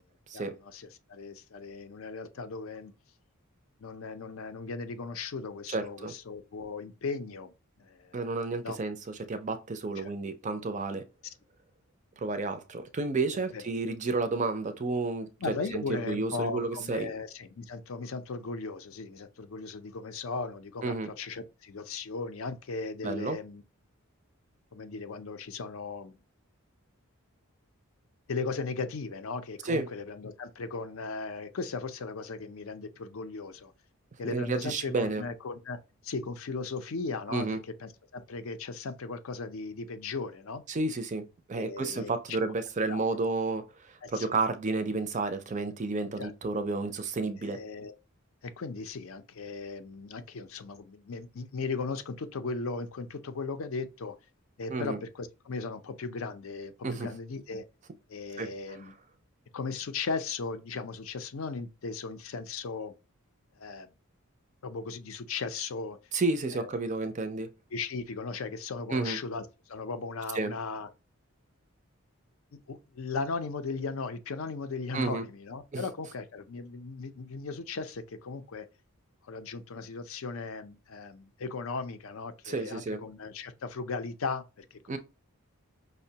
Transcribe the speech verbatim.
Chiaro, Sì. no, sì, stare stare in una realtà dove non non non viene riconosciuto questo Certo. questo tuo impegno, E non ha ehm, neanche no. senso, ceh ti abbatte solo, Cer quindi tanto vale Sì. provare altro. Tu È invece? vero. Ti rigiro la domanda, tu ceh Guarda, ti io senti pure un orgoglioso di po' quello che sei? come sì, mi sento mi sento orgoglioso, sì, mi sento orgoglioso di come sono, di come Mh-mh. approccio certe situazioni, anche Bello. delle come dire, quando ci sono delle cose negative, no, che Sì. comunque le prendo sempre con questa forse è la cosa che mi rende più orgoglioso, che le prendo Reagisci sempre con bene. con sì, con filosofia, no, Mh-mh. perché penso sempre che c'è sempre qualcosa di di peggiore, no, Sì, sì, sì. Eh, questo ehm, infatti ci dovrebbe essere il comportiamo modo eh proprio sì. cardine di pensare, altrimenti diventa Cer tutto proprio insostenibile. ehm, e quindi sì, anche mhmm, anch'io insomma mi mi mi riconosco in tutto quello in que in tutto quello che hai detto, ehm, però Mh-mh. per ques siccome io sono un po' più grande un po' più grande di te, Sì. ehm, e come è successo, diciamo successo non inteso in senso, ehm, proprio così di successo, Sì, sì, sì, ehm, ho capito che intendi. specifico, no, ceh che sono Mh-mh. conosciuto, anzi sono proprio una Sì. una u u l'anonimo degli ano il più anonimo degli Mh-mh. anonimi, no, però comunque ecco, mi mi il mio successo è che comunque ho raggiunto una situazione, ehm, economica, no, Sì, che sì, anche sì. con certa frugalità, perché Mh. com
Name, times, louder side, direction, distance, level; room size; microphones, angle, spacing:
voice 1, 0.3-2.9 3.8-7.5 7.8-8.2 8.6-8.8 10.0-10.1 13.5-13.6 15.4-23.6 24.7-26.2 28.3-33.7 34.2-35.8 36.0-40.6 41.5-42.5 42.9-43.1 44.0-44.3 46.2-46.3 47.4-47.9 48.4-54.2 54.6-57.6 58.1-58.9 59.5-62.9 63.6-63.9 64.6-66.0 66.5-66.7 67.7-70.9 72.7-78.7 79.2-85.0, left 4 dB, 70° left, 0.5 m, -37 dB
voice 2, 5.7-6.1 8.1-11.0 12.2-15.3 15.7-17.1 20.8-21.1 23.0-23.4 29.6-29.9 34.2-35.2 37.3-37.6 40.7-47.6 54.7-55.0 56.8-57.1 58.4-58.8 66.1-67.5 68.9-69.2 70.3-70.5 74.9-75.2 75.7-75.8 82.4-83.0 84.9-85.0, right 3 dB, 35° right, 0.4 m, -31 dB
5.2 x 2.1 x 2.7 m
head